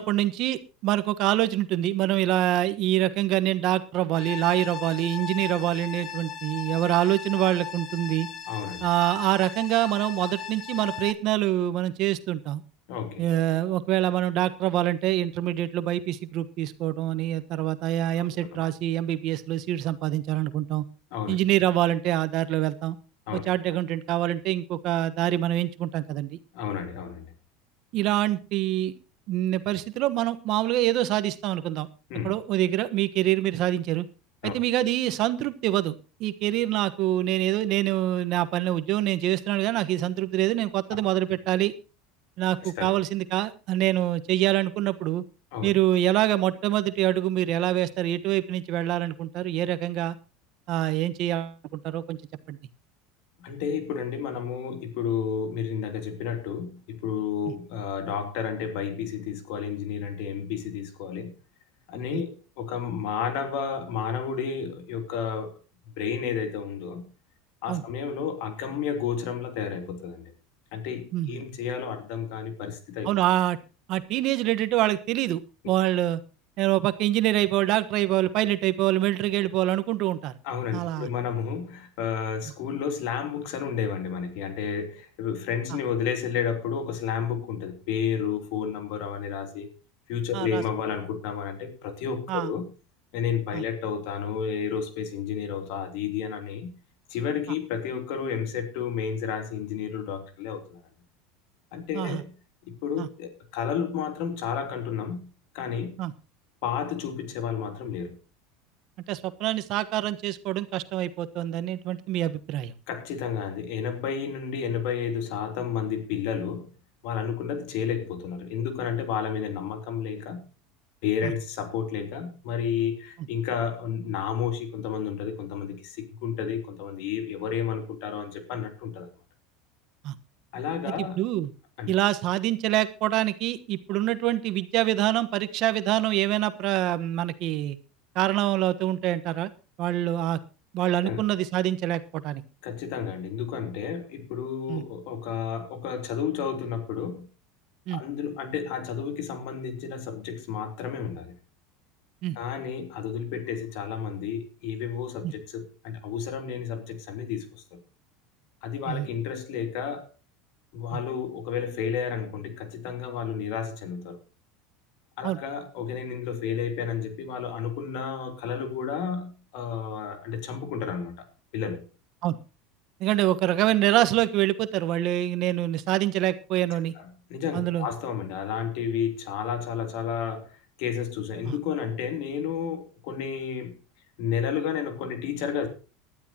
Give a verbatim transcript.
చిన్నప్పటి నుంచి మనకొక ఆలోచన ఉంటుంది. మనం ఇలా ఈ రకంగా నేను డాక్టర్ అవ్వాలి, లాయర్ అవ్వాలి, ఇంజినీర్ అవ్వాలి అనేటువంటి ఎవరి ఆలోచన వాళ్ళకుంటుంది. అవునండి. ఆహ్, ఆ రకంగా మనం మొదటి నుంచి మన ప్రయత్నాలు మనం చేస్తుంటాం. ఓకే. ఆహ్, ఒకవేళ మనం డాక్టర్ అవ్వాలంటే ఇంటర్మీడియేట్‌లో బైపీసీ గ్రూప్ తీసుకోవడం అని, తర్వాత య ఎంసెట్ రాసి ఎంబీబీఎస్‌లో సీట్ సంపాదించాలనుకుంటాం. అవునండి. ఇంజినీర్ అవ్వాలంటే ఆ దారిలో వెళ్తాం. ఓ అవును. చార్టర్డ్ అకౌంటెంట్ కావాలంటే ఇంకొక దారి మనం ఎంచుకుంటాం కదండీ! అవునండి. అవునండి. ఇలాంటి హ్మ్. పరిస్థితిలో మనం మామూలుగా ఏదో సాధిస్తాం అనుకుందాం. హ్మ్. ఎక్కడో ఓ దగ్గర మీ కెరీర్ మీరు సాధించారు. అయితే అవును. మీకది సంతృప్తి ఇవ్వదు. ఈ కెరీర్ నాకు నేనేదో నేను నా పని ఉద్యోగం నేను చేస్తున్నాను గానీ నాకీ సంతృప్తి లేదు. నేను ఆ! కొత్తది మొదలుపెట్టాలి. నాకు ఖచ్చితంగా. కావాల్సింది కా నేను చెయ్యాలనుకున్నప్పుడు అవును. మీరు ఎలాగ మొట్టమొదటి అడుగు మీరు ఎలా వేస్తారు? ఎటువైపు నుంచి వెళ్ళాలనుకుంటారు? ఏ రకంగా ఆహ్, ఏం చేయాలనుకుంటారో కొంచెం చెప్పండి? అంటే ఇప్పుడండి మనము ఇప్పుడు మీరిందాక చెప్పినట్టు ఇప్పుడు హ్మ్. ఆహ్, డాక్టర్ అంటే బైపీసీ తీసుకోవాలి, ఇంజినీర్ అంటే ఎంపీసీ తీసుకోవాలి అని హ్మ్. ఒక మానవ మానవుడి యొక్క బ్రెయిన్ ఏదైతే ఉందో, ఆ అవును. సమయంలో అగమ్య గోచరంలా తయారైపోతదండి. అంటే హ్మ్. ఏం చేయాలో అర్థం కాని పరిస్థితి అవును. అయిపోతుంది. ఆహ్, ఆ టీనేజ్‌లో ఏంటంటే వాళ్ళకి తెలీదు. వాళ్ళు నేను ఓ పక్క ఇంజినీర్ అయిపోవాలి, డాక్టర్ అయిపోవాలి, పైలట్ అయిపోవాలి, మిలిటరీకెళ్ళిపోవాలి అనుకుంటూ ఉంటారు. అవునండి. అలా ఇప్పుడు మనము ఆహ్, స్కూల్‌లో స్లామ్ బుక్స్ అని ఉండేవండి మనకి. అంటే ఆ! ఫ్రెండ్స్‌ని వదిలేసి ఎళ్ళేటప్పుడు ఒక స్లామ్ బుక్ ఉంటది. పేరు, ఫోను నంబర్ అవన్నీ రాసి ఆ! ఫ్యూచర్‌లో రాసి ఏమవ్వాలనుకుంటున్నాం అనంటే ప్రతి ఆ! ఒక్కరు నేను ఆ! పైలట్ అవుతాను, ఏరోస్పేస్ ఇంజినీర్ అవుతా అది ఇది అనని చివరికి ఆ! ప్రతి ఒక్కరు ఎంసెట్, మెయిన్స్ రాసి ఇంజినీర్‌లు, డాక్టర్‌లే అవుతున్నారండి. అంటే ఆహా! ఇప్పుడు ఆ! ఎ కలలు మాత్రం చాలా కంటున్నాం. కానీ ఆ! పాత్ చూపిచ్చే వాళ్ళు మాత్రం లేరు. అంటే స్వప్నాన్ని సాకారం చేసుకోవడం కష్టమైపోతుందనేటువంటిది మీ అభిప్రాయం. ఖచ్చితంగా అండి. ఎనభై ఎనభై ఐదు శాతం మంది పిల్లలు వాళ్ళనుకున్నది చేయలేకపోతున్నారు. ఎందుకనంటే వాళ్ళ మీద నమ్మకం లేక, ఆ! పేరెంట్స్ సపోర్ట్ లేక, మరి హ్మ్. ఇంకా నామోషి కొంతమందుంటది. కొంతమందికి సిగ్గుంటది. కొంతమంది ఏ ఎవరేమనుకుంటారో అని చెప్పి అన్నట్టుంటదనమాట. ఆ! అలాగా అయితే ఇప్పుడు అంటే ఇలా సాధించలేకపోవడానికి ఇప్పుడున్నటువంటి విద్యా విధానం, పరీక్షా విధానం ఏవైనా ప్ర మనకి కారణాలవుతూ ఉంటాయంటారా? వాళ్ళు ఆహ్, ఖచ్చితంగా. వాళ్ళనుకున్నది సాధించలేకపోవటానికి? ఖచ్చితంగా అండి. ఎందుకంటే ఇప్పుడు హ్మ్. ఒక, ఒక చదువు చదువుతున్నప్పుడు హ్మ్. అందులో అంటే ఆ చదువుకి సంబంధించిన సబ్జెక్ట్స్ మాత్రమే ఉండాలి. హ్మ్. కానీ అది వదిలిపెట్టేసి చాలామంది ఏవేవో హ్మ్. సబ్జెక్ట్స్ అంటే అవసరం లేని సబ్జెక్ట్స్ అన్నీ తీసుకొస్తారు. అది హుహు. వాళ్ళకి ఇంట్రెస్ట్ లేక హ్మ్. వాళ్ళు ఒకవేళ ఫెయిల్ అయ్యారనుకోండి ఖచ్చితంగా వాళ్ళు నిరాశ చెందుతారు. అవును. అలాగా ఓకే. నేను ఇందులో ఫెయిల్ అయిపోయానని చెప్పి వాళ్ళు అనుకున్న కలలు కూడా ఆహ్, అంటే చంపుకుంటారనమాట పిల్లలు. అవును. ఎందుకంటే ఒక రకమైన నిరాశలోకి వెళ్ళిపోతారు. వాళ్ళు ఇగ నేను సాధించలేకపోయాను అని. నిజంగా. నిజంగా. అందులో వాస్తవం అండి. అలాంటివి చాలా చాలా చాలా కేసెస్ చూసా. ఆ! ఎందుకు అనంటే నేను కొన్ని నెలలుగా నేను కొన్ని టీచర్‌గా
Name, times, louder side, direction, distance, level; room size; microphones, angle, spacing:
voice 1, 0.0-8.3 8.8-12.6 13.2-20.8 21.3-23.0 23.3-26.4 27.9-28.9 29.3-31.9 32.2-34.1 34.4-41.7 42.4-45.2 45.6-50.1 50.7-52.2 52.5-52.6 62.1-62.2 67.7-67.8 71.1-71.4 73.0-73.6 73.9-76.2 76.6-80.3 80.7-81.1 90.3-90.6 92.3-92.5 93.5-93.6 101.9-102.2 103.0-103.1 106.0-106.1 109.1-112.7 121.2-121.3 130.0-130.1 130.9-131.5 131.9-137.8 138.1-139.5 139.8-140.4 140.7-142.4 144.7-144.8 147.9-148.0 152.2-152.4 155.2-155.3 158.9-159.1 160.9-161.0 165.2-165.4 172.2-172.4 173.0-176.9 177.5-177.9 181.5-181.6, right 14 dB, 50° right, 1.2 m, -25 dB
sound 1, 4.1-11.1, left 8 dB, 35° left, 1.6 m, -37 dB
voice 2, 8.5-8.9 12.9-13.6 18.5-18.6 21.1-21.4 23.3-23.4 26.5-27.3 32.1-32.3 34.4-34.5 42.6-42.9 45.5-45.7 53.4-61.3 61.9-65.5 66.0-67.1 67.6-70.3 70.7-73.1 80.4-89.7 90.1-92.7 93.1-96.7 97.1-100.8 101.7-102.3 102.6-106.0 106.6-108.2 112.9-116.7 117.0-120.5 121.0-129.1 130.5-131.2 131.8-131.9 141.0-141.2 142.6-147.3 147.9-151.3 152.3-157.8 158.6-160.1 160.7-164.2 165.2-171.3 171.5-171.9 176.9-183.8 184.2-185.7, left 7 dB, 65° left, 3.0 m, -31 dB
19.5 x 12.0 x 2.9 m
supercardioid pair, 130°, 0 cm